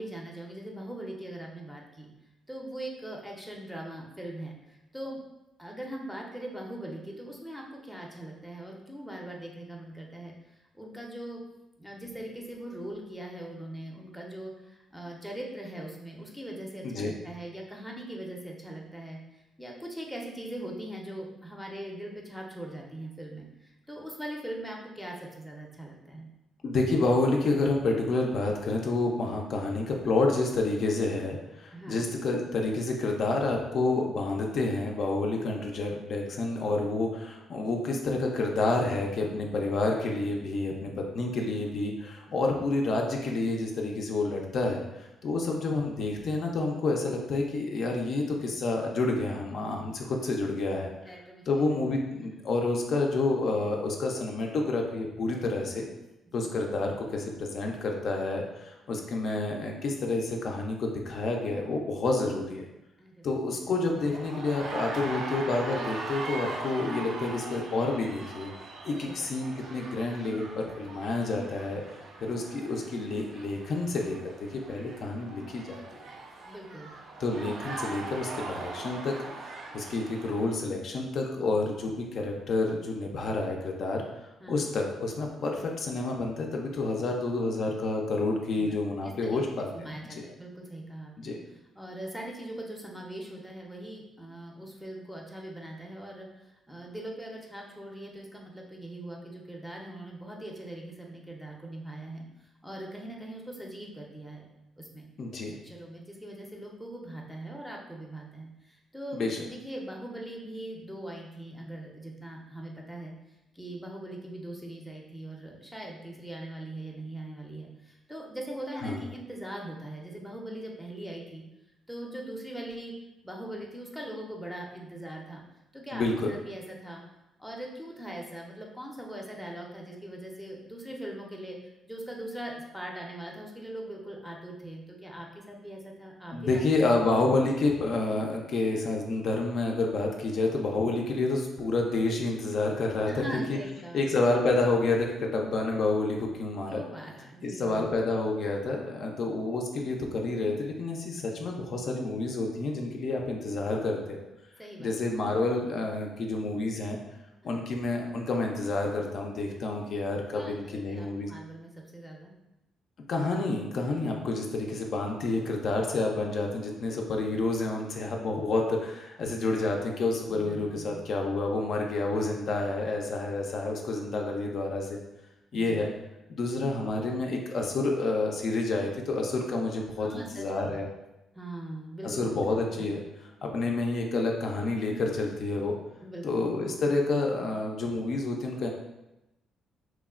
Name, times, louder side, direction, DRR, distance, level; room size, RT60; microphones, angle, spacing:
voice 1, 0.0-2.1 2.5-5.2 5.6-10.3 10.7-11.4 11.8-26.3 31.7-32.0 42.3-42.4 51.0-51.6 52.3-52.4 56.4-56.5 63.0-63.3 68.9-69.3 76.4-76.9 84.4-84.6 88.5-89.4 89.7-91.3 91.7-104.4 104.8-105.1 105.6-113.1 113.5-121.4 121.9-122.9 123.2-125.4 125.7-127.0 127.4-131.6 131.8-136.6 143.0-144.0 146.7-147.9 154.6-154.9 157.4-157.6 160.3-162.3 170.3-171.0 175.5-175.8 180.0-180.8 181.3-182.2 182.8-182.9 186.0-186.4, right 1 dB, ahead, -1 dB, 0.5 m, -41 dB
voice 2, 26.6-50.9 51.5-55.8 56.3-62.7 63.2-68.5 68.8-76.0 77.2-84.2 84.5-90.2 91.2-91.4 105.2-105.6 109.1-109.4 118.8-119.0 125.9-126.3 136.3-143.6 143.9-146.8 147.4-154.2 154.8-157.0 157.4-161.3 163.1-175.0 175.5-175.9 176.3-180.9 182.0-183.0 183.4-185.7 186.2-188.7, left 2 dB, 60° left, 1 dB, 0.3 m, -29 dB
sound 1, 64.0-80.6, right 3 dB, 60° right, 0.3 m, -40 dB
3.0 x 2.0 x 2.3 m, 0.93 s
cardioid pair, 90°, 0 cm